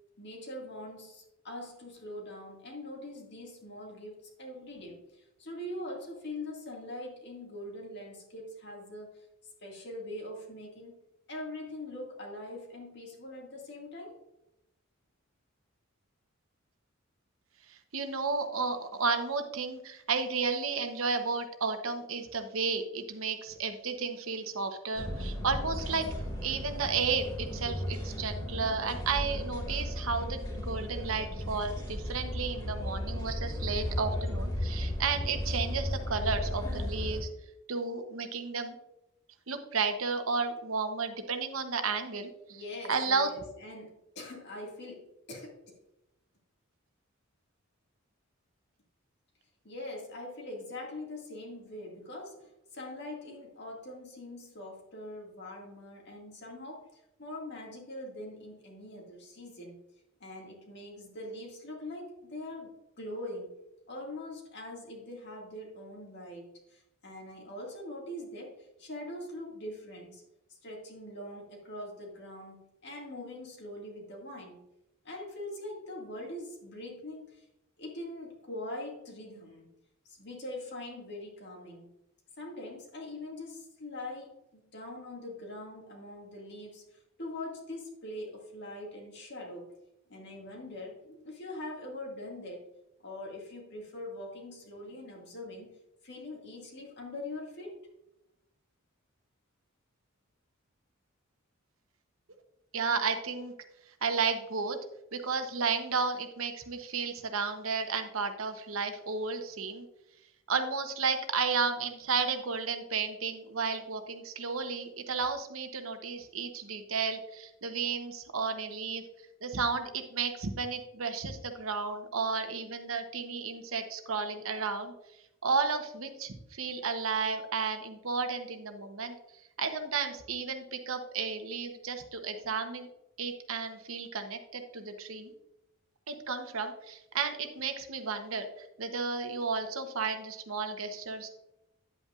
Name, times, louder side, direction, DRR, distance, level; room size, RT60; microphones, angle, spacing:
voice 1, 0.2-9.3 9.6-11.0 11.3-14.2 42.5-45.8 49.6-59.8 60.2-63.6 63.9-70.2 70.5-74.6 75.0-77.5 77.8-79.7 80.1-81.9 82.4-89.7 90.1-92.7 93.0-95.7 96.0-97.8, left 1 dB, 55° left, 0 dB, 2.1 m, -43 dB
voice 2, 17.7-26.1 26.4-37.3 37.7-38.8 39.5-42.6 42.9-43.3 102.7-103.5 104.0-104.8 105.1-109.9 110.5-119.0 119.4-124.9 125.4-129.1 129.6-132.9 133.2-135.3 136.1-141.3, right 5 dB, 75° right, 7 dB, 0.9 m, -33 dB
sound 1, 24.9-37.2, left 1 dB, 20° left, 2.2 m, -35 dB
9.9 x 8.2 x 2.5 m, 0.87 s
head